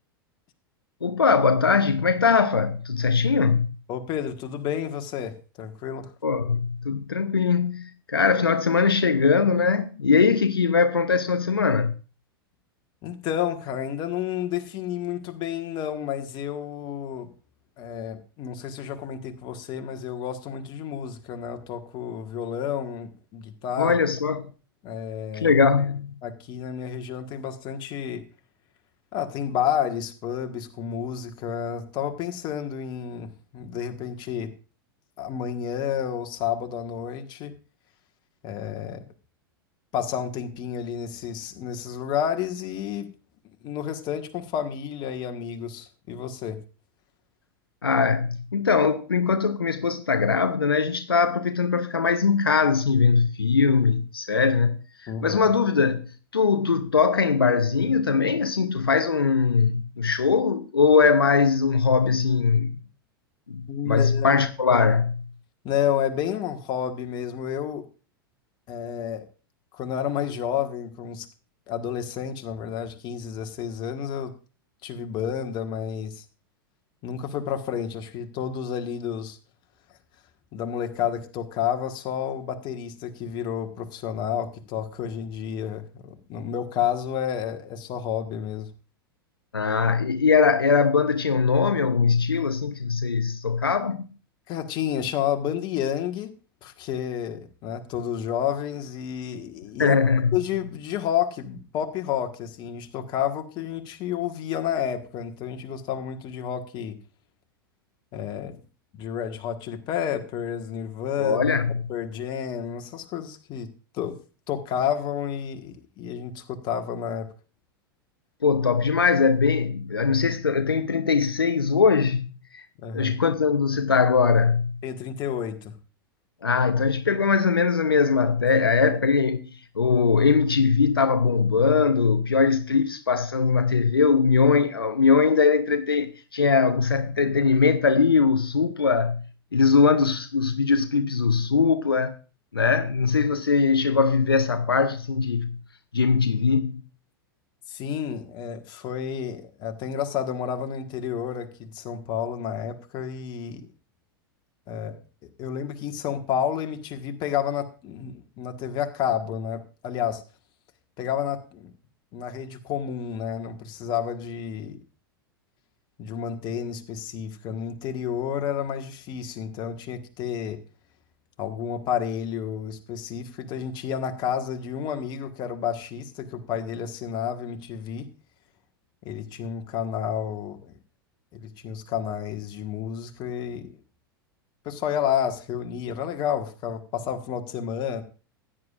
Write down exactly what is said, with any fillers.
Opa, boa tarde. Como é que tá, Rafa? Tudo certinho? Ô Pedro, tudo bem e você? Tranquilo? Pô, tudo tranquilo. Cara, final de semana chegando, né? E aí, o que que vai aprontar esse final de semana? Então, cara, ainda não defini muito bem não, mas eu é, não sei se eu já comentei com você, mas eu gosto muito de música, né? Eu toco violão, guitarra. Olha só, que legal. Aqui na minha região tem bastante, ah, tem bares, pubs com música. Tava pensando em, de repente, amanhã ou sábado à noite passar um tempinho ali nesses, nesses lugares e no restante com família e amigos. E você? Ah, então, por enquanto eu- minha esposa tá grávida, né? A gente tá aproveitando para ficar mais em casa, assim, vendo filme, série, né? Mas uma Uhum. dúvida, tu, tu toca em barzinho também? Assim, tu faz um, um show? Ou é mais um hobby, assim, mais Não, particular? não, é bem um hobby mesmo. Eu, quando eu era mais jovem, com uns adolescente, na verdade, quinze dezesseis anos, eu tive banda, mas nunca foi pra frente. Acho que todos ali dos da molecada que tocava, só o baterista que virou profissional, que toca hoje em dia. No meu caso, é, é só hobby mesmo. Ah, e e era, era a banda tinha um nome, algum estilo assim que vocês tocavam? Cara, tinha, chamava Banda Yang, porque, né, todos jovens, e, e era uma banda de, de rock, pop rock, assim, a gente tocava o que a gente ouvia na época, então a gente gostava muito de rock, de Red Hot Chili Peppers, Nirvana, Olha, Pearl Jam, essas coisas que to- tocavam e, e a gente escutava na época. pô, top demais. É bem. Eu não sei se eu tenho trinta e seis hoje. Acho que Aham. quantos anos você tá agora? Tenho trinta e oito. Ah, então a gente pegou mais ou menos a mesma te- a época ali. O M T V tava bombando, piores clipes passando na T V. O Mion, o Mion ainda era entreten... tinha algum certo entretenimento ali. O Supla, ele zoando os, os videoclipes do Supla, né? Não sei se você chegou a viver essa parte assim, de, de M T V. Sim, é, foi até engraçado. Eu morava no interior aqui de São Paulo na época e eu lembro que em São Paulo a M T V pegava na, na T V a cabo, né? Aliás, pegava na, na rede comum, né? Não precisava de, de uma antena específica. No interior era mais difícil, então tinha que ter algum aparelho específico. Então a gente ia na casa de um amigo que era o baixista, que o pai dele assinava M T V. Ele tinha um canal, ele tinha os canais de música e o pessoal ia lá, se reunia, era legal, ficava, passava o final de semana.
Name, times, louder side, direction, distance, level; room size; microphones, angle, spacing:
voice 1, 1.0-3.7 6.2-11.9 23.8-24.5 25.3-26.2 47.8-62.7 63.5-65.2 89.5-94.0 99.8-100.3 111.2-111.7 118.4-122.6 122.9-124.7 126.4-139.2 139.5-142.1 142.5-145.6 145.9-146.8, left 5 dB, 80° left, 0.6 m, -21 dB
voice 2, 3.9-6.1 13.0-17.3 17.8-23.9 24.8-25.5 26.2-28.2 29.1-34.5 35.2-37.6 38.4-39.0 39.9-43.1 43.6-46.6 55.1-55.4 63.7-64.4 65.6-67.8 68.7-69.3 69.7-71.3 71.7-74.3 74.8-76.2 77.0-79.4 80.5-88.7 94.5-96.3 96.6-107.0 108.1-108.6 108.9-111.4 111.9-113.7 113.9-114.2 114.5-117.3 122.8-123.2 124.8-125.7 128.8-129.0 147.7-153.6 154.7-155.0 155.4-160.2 161.0-161.7 162.1-164.8 166.0-170.6 171.4-178.1 179.0-180.7 181.3-183.8 184.6-188.0, left 9 dB, 40° left, 1.5 m, -30 dB
16.0 x 10.0 x 2.5 m
figure-of-eight pair, 90°, 12 cm